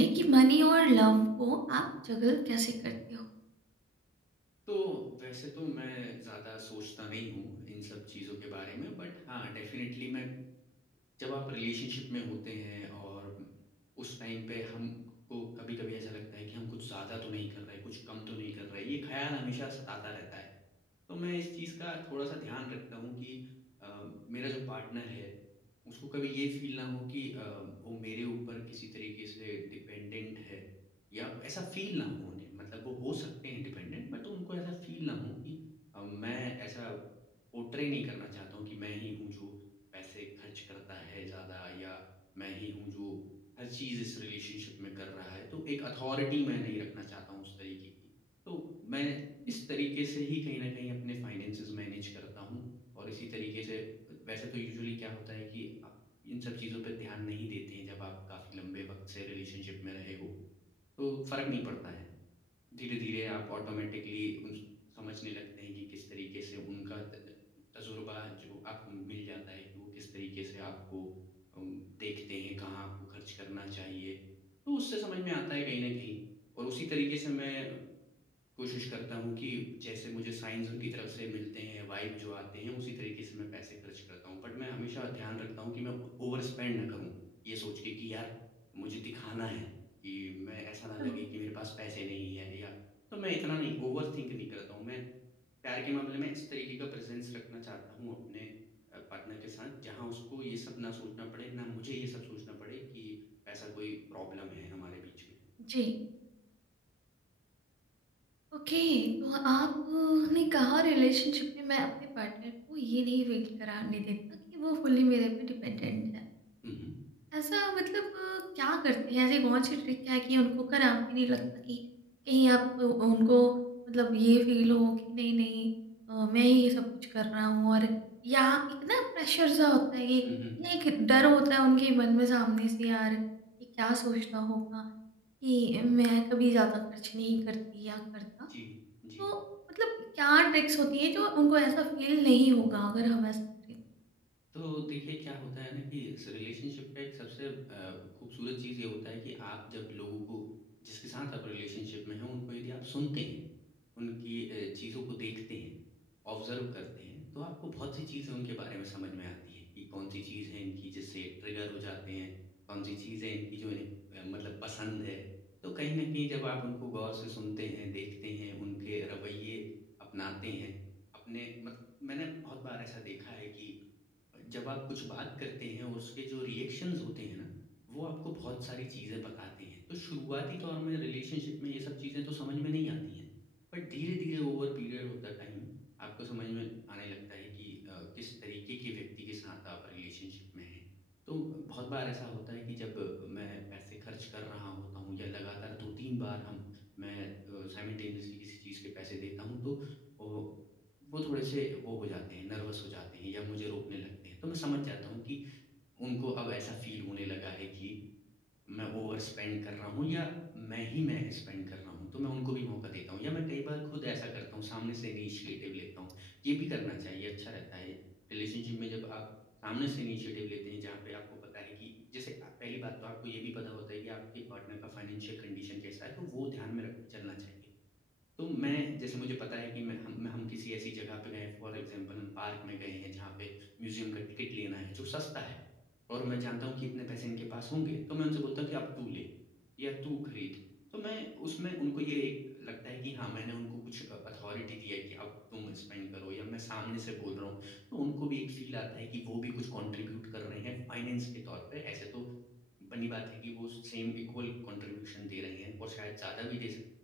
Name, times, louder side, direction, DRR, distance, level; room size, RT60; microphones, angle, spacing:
voice 1, 0.0-3.2 91.0-91.2 105.7-105.9 108.5-114.2 114.5-116.0 117.3-121.4 121.7-121.8 122.3-123.5 123.9-125.7 126.1-126.8 127.1-127.9 128.2-130.2 130.6-133.2 133.8-134.8 135.4-138.5 139.2-139.4 139.8-139.9 140.2-143.4, right 2 dB, 60° right, 6 dB, 0.5 m, -28 dB
voice 2, 4.7-10.4 11.2-13.5 14.0-15.0 15.3-20.5 21.1-23.5 23.8-25.3 25.8-30.6 31.1-35.6 35.9-37.0 37.5-39.6 39.9-42.0 42.3-43.2 43.6-47.9 48.5-52.6 52.9-55.7 56.2-60.3 61.0-62.1 62.7-64.6 64.9-67.0 67.7-71.1 71.5-74.2 74.7-76.2 76.5-77.8 78.6-87.1 87.4-88.3 88.7-89.7 90.0-92.7 93.1-95.0 95.6-98.5 98.9-105.3 116.6-116.9 130.2-130.6 138.5-138.8 139.0-139.3 144.5-150.5 150.8-153.4 154.0-155.7 156.2-162.3 162.7-165.2 165.6-169.7 170.1-170.7 171.3-173.8 174.3-177.5 177.9-183.2 183.7-185.6 186.0-190.8 191.3-196.6 197.0-200.4 201.0-205.6 206.0-208.0 208.7-217.9 218.3-219.3 219.6-221.2 221.5-224.2 224.5-227.5 228.4-235.5 236.1-239.3 239.8-240.6 240.9-252.3 252.8-256.8, left 1 dB, 15° left, -2 dB, 1.2 m, -41 dB
9.9 x 4.9 x 2.4 m, 0.87 s
head